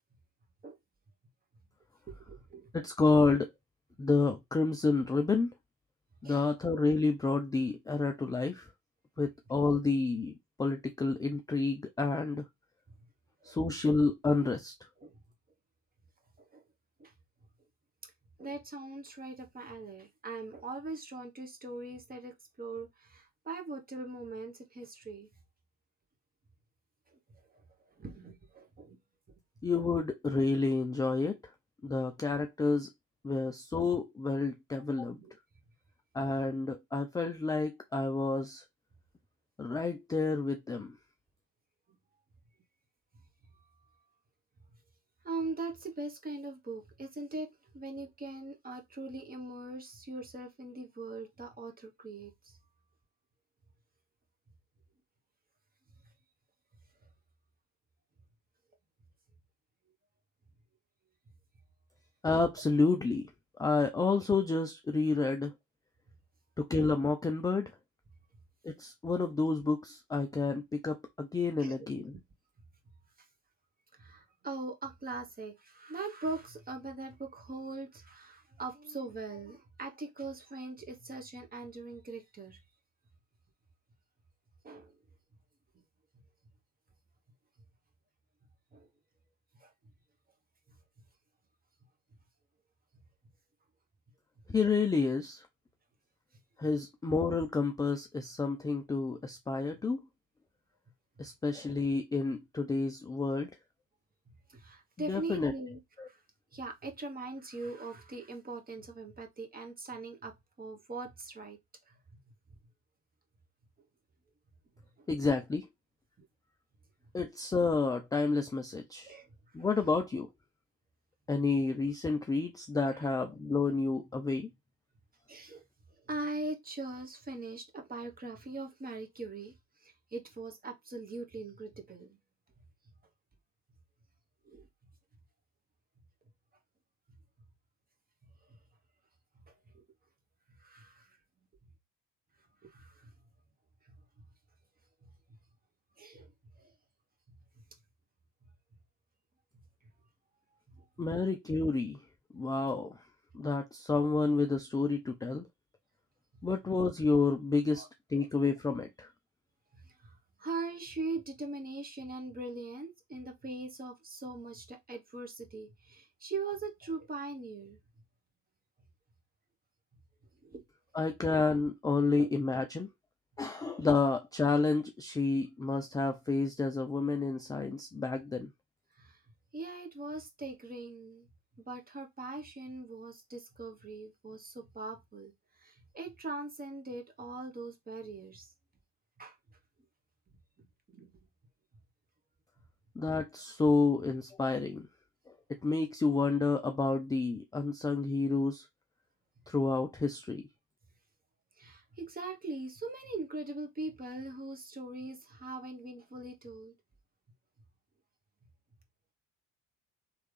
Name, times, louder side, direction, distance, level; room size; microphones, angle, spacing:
voice 1, 2.1-2.7 6.2-6.5 13.0-13.1 13.4-13.6 15.0-15.2 16.5-16.6 17.0-17.1 18.4-25.3 27.1-27.2 28.0-29.0 35.1-35.3 45.2-47.5 47.7-52.6 65.1-65.2 71.6-71.8 74.0-82.6 84.6-84.9 88.7-88.9 89.5-89.7 104.5-106.2 106.5-110.3 110.6-111.6 111.9-112.2 115.0-115.1 116.2-116.3 119.1-119.3 122.8-123.1 125.3-125.6 126.1-129.5 129.8-132.2 134.4-134.7 139.7-139.8 140.6-141.1 142.6-143.1 146.0-146.3 146.6-146.7 150.8-150.9 157.7-157.9 160.0-160.1 160.4-167.8 170.4-170.6 172.1-172.3 179.0-179.2 179.5-181.3 181.6-185.3 185.6-188.5 189.2-189.4 190.9-191.1 201.6-206.7, right 3 dB, 20° right, 1.0 m, -41 dB
voice 2, 2.7-3.5 4.0-5.5 6.2-8.7 9.2-10.3 10.6-12.4 13.4-14.7 29.6-31.4 31.8-32.9 33.2-35.2 36.1-38.6 39.6-41.0 62.2-63.3 63.6-65.5 66.6-67.7 68.6-72.1 94.5-95.5 96.6-100.0 101.2-103.5 105.0-105.5 106.0-106.1 115.1-115.7 117.1-119.1 119.5-120.3 121.3-124.5 151.0-152.0 152.3-153.0 153.3-155.5 156.4-157.8 158.1-159.1 170.9-172.9 173.4-178.5 193.0-194.9 195.6-198.7 199.5-200.4, left 3 dB, 10° left, 0.4 m, -30 dB
3.1 x 2.6 x 3.2 m
figure-of-eight pair, 50°, 41 cm